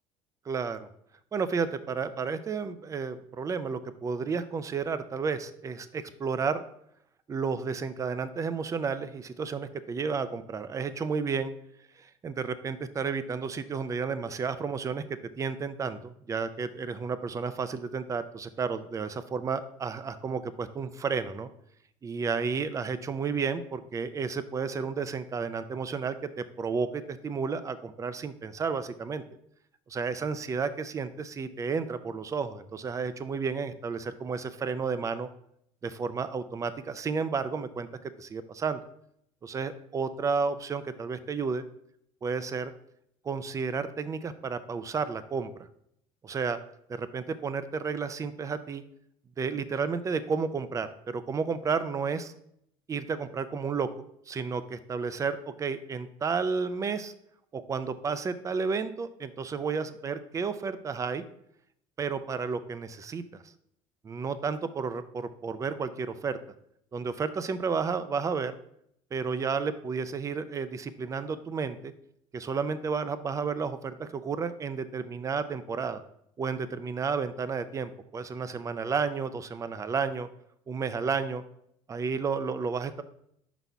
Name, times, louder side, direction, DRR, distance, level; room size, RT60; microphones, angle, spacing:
voice 1, 0.5-0.9 1.3-6.6 7.3-11.5 12.0-21.5 22.0-29.2 29.9-35.3 35.8-37.9 38.2-38.8 39.4-41.6 42.2-42.7 43.2-45.5 46.2-46.6 46.9-48.8 49.4-52.3 52.9-53.9 54.3-57.1 57.5-61.2 62.0-63.4 64.0-66.4 66.9-68.6 69.1-71.9 72.3-76.0 76.4-80.3 80.7-81.4 81.9-83.0, right 5 dB, 25° right, 12 dB, 0.4 m, -32 dB
5.5 x 4.1 x 4.6 m, 0.73 s
cardioid pair, 105°, 12 cm